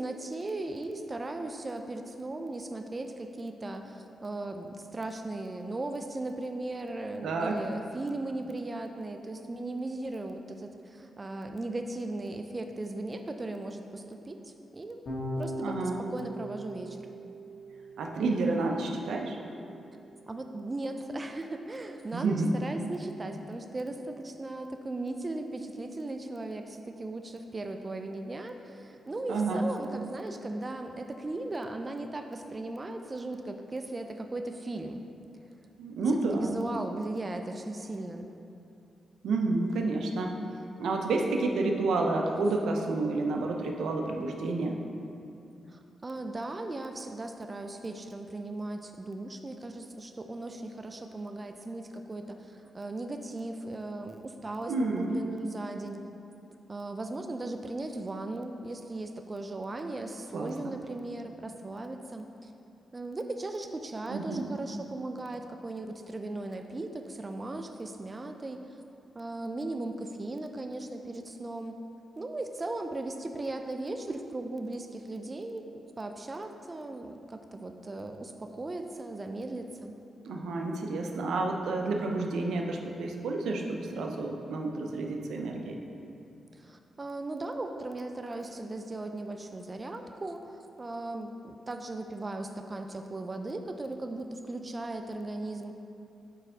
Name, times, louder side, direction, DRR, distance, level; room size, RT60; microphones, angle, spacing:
voice 1, 0.0-15.0 15.4-17.0 20.3-35.1 36.1-38.3 45.7-56.0 56.7-62.5 62.9-68.8 69.1-71.8 72.2-79.9 86.5-95.7, right 2 dB, 30° right, 5 dB, 0.4 m, -37 dB
voice 2, 7.2-7.6 15.6-16.0 18.0-19.4 22.1-22.6 29.3-29.7 35.8-36.5 39.2-40.3 40.8-44.8 54.7-55.2 60.3-60.7 64.1-64.6 80.3-85.8, right 3 dB, 85° right, 2 dB, 0.5 m, -30 dB
Electric guitar / Bass guitar, 15.1-21.5, equal, 60° left, 1.4 m, -41 dB
4.6 x 4.4 x 4.8 m, 2.6 s
cardioid pair, 75°, 0 cm